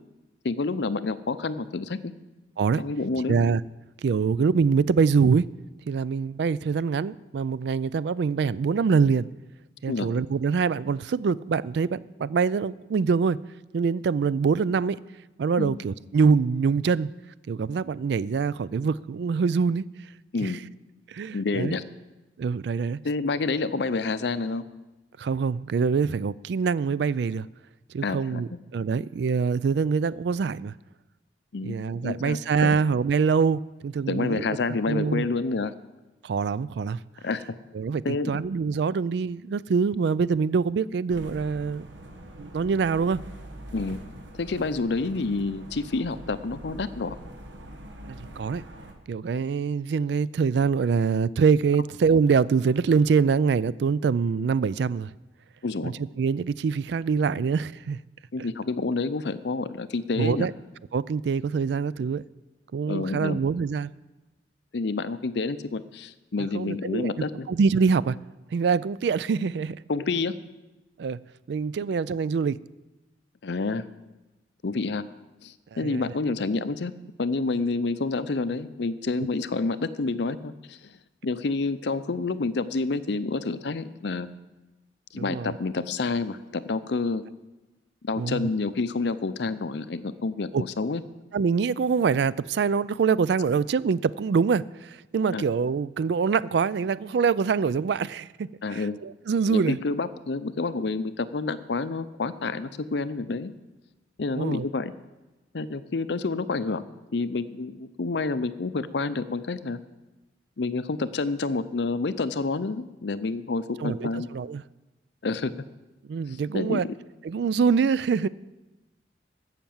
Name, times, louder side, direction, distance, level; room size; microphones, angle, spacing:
voice 1, 0.4-2.1 2.8-3.4 9.9-10.1 15.6-15.8 20.3-20.6 21.3-21.8 23.0-24.6 28.0-28.6 31.5-31.8 32.0-32.8 34.1-35.7 37.2-37.4 38.0-38.3 43.7-44.0 44.4-47.2 55.6-55.9 58.3-60.5 62.9-63.4 64.7-67.5 69.9-70.4 73.4-73.8 74.6-75.0 75.4-76.9 77.2-80.8 81.2-84.3 85.1-87.2 88.0-91.0 95.3-95.4 98.6-98.9 99.5-103.5 104.2-104.9 105.5-106.9 107.1-109.8 110.6-114.3 115.2-115.5 116.3-116.8, left 3 dB, 65° left, 0.6 m, -28 dB
voice 2, 3.3-3.6 4.0-5.5 5.9-9.3 9.8-13.4 13.7-15.0 15.4-17.1 17.5-19.8 20.4-20.5 21.1-21.7 22.4-23.0 25.2-27.5 27.9-30.7 31.6-34.6 34.9-35.3 36.2-37.0 37.7-41.9 42.4-43.2 48.1-48.6 49.1-55.1 55.8-58.0 60.2-60.5 60.9-62.2 62.7-63.9 66.4-67.1 67.5-68.2 68.5-69.8 71.0-71.2 71.5-72.6 75.8-76.1 85.1-85.5 88.2-88.5 90.5-90.6 91.3-99.8 104.3-104.7 113.8-114.6 116.1-116.9 117.2-118.3, right 5 dB, 65° right, 0.3 m, -24 dB
sound 1, 41.1-48.9, equal, 80° right, 1.3 m, -43 dB
15.0 x 5.9 x 7.1 m
head